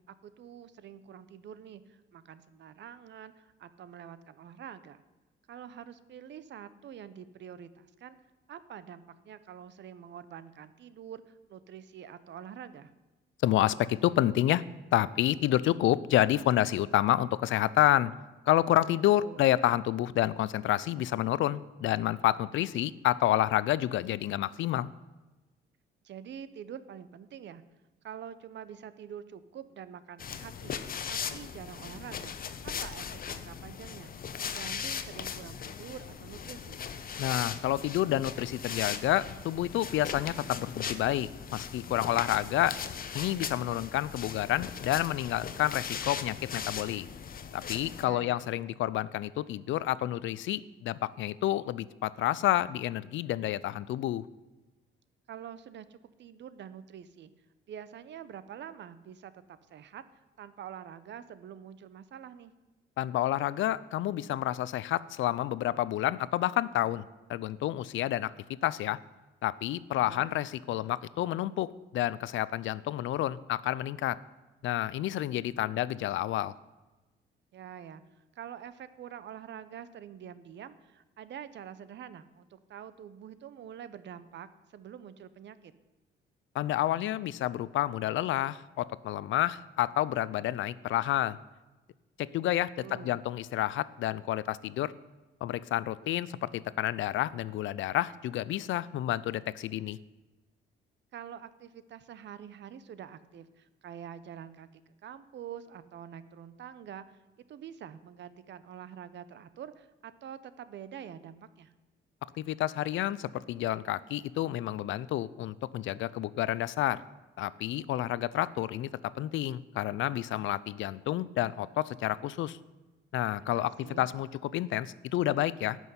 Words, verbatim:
Aku tuh sering kurang tidur nih, makan sembarangan, atau melewatkan olahraga. Kalau harus pilih satu yang diprioritaskan, apa dampaknya kalau sering mengorbankan tidur, nutrisi, atau olahraga? Semua aspek itu penting ya, tapi tidur cukup jadi fondasi utama untuk kesehatan. Kalau kurang tidur, daya tahan tubuh dan konsentrasi bisa menurun, dan manfaat nutrisi atau olahraga juga jadi nggak maksimal. Jadi tidur paling penting ya. Kalau cuma bisa tidur cukup dan makan sehat nih, tapi jarang olahraga, apa efek jangka panjangnya dibanding sering kurang tidur atau nutrisi? Nah, kalau tidur dan nutrisi terjaga, tubuh itu biasanya tetap berfungsi baik. Meski kurang olahraga, ini bisa menurunkan kebugaran dan meninggalkan resiko penyakit metabolik. Tapi kalau Oke. yang sering dikorbankan itu tidur atau nutrisi, dampaknya itu lebih cepat terasa di energi dan daya tahan tubuh. Kalau sudah cukup tidur dan nutrisi, biasanya berapa lama bisa tetap sehat tanpa olahraga sebelum muncul masalah nih? Tanpa olahraga, kamu bisa merasa sehat selama beberapa bulan atau bahkan tahun, tergantung usia dan aktivitas ya. Tapi perlahan resiko lemak itu menumpuk dan kesehatan jantung menurun akan meningkat. Nah, ini sering jadi tanda gejala awal. Ya, ya. Kalau efek kurang olahraga sering diam-diam, ada cara sederhana untuk tahu tubuh itu mulai berdampak sebelum muncul penyakit. Tanda awalnya bisa berupa mudah lelah, otot melemah, atau berat badan naik perlahan. Cek juga ya detak Gitu. jantung istirahat dan kualitas tidur. Pemeriksaan rutin seperti tekanan darah dan gula darah juga bisa membantu deteksi dini. Kalau aktivitas sehari-hari sudah aktif, kayak jalan kaki ke kampus atau naik turun tangga, itu bisa menggantikan olahraga teratur atau tetap beda ya dampaknya. Aktivitas harian seperti jalan kaki itu memang membantu untuk menjaga kebugaran dasar. Tapi olahraga teratur ini tetap penting karena bisa melatih jantung dan otot secara khusus. Nah, kalau aktivitasmu cukup intens, itu udah baik ya.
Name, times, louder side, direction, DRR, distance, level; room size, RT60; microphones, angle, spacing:
voice 1, 0.1-5.0 5.5-8.2 8.5-12.9 18.9-19.4 26.0-27.6 28.0-30.7 31.1-32.3 32.6-34.1 34.4-36.8 48.0-48.5 55.3-57.3 57.7-60.0 60.4-62.5 69.9-70.3 77.5-78.0 78.4-85.7 92.4-93.2 101.1-107.2 107.5-111.7 123.4-124.1, right 9 dB, 65° right, 14 dB, 0.8 m, -46 dB
voice 2, 13.4-14.6 14.9-18.1 18.5-24.9 37.2-42.8 43.1-47.1 47.5-54.2 63.0-68.3 68.6-69.0 69.4-74.2 74.6-76.5 86.5-91.4 92.2-94.9 95.4-100.0 112.4-117.0 117.4-122.6 123.1-125.8, left 13 dB, 75° left, 19 dB, 0.5 m, -29 dB
sound 1, 30.2-48.0, left 7 dB, 45° left, 0.9 m, -39 dB
12.0 x 6.3 x 9.5 m, 1.1 s
cardioid pair, 90°, 20 cm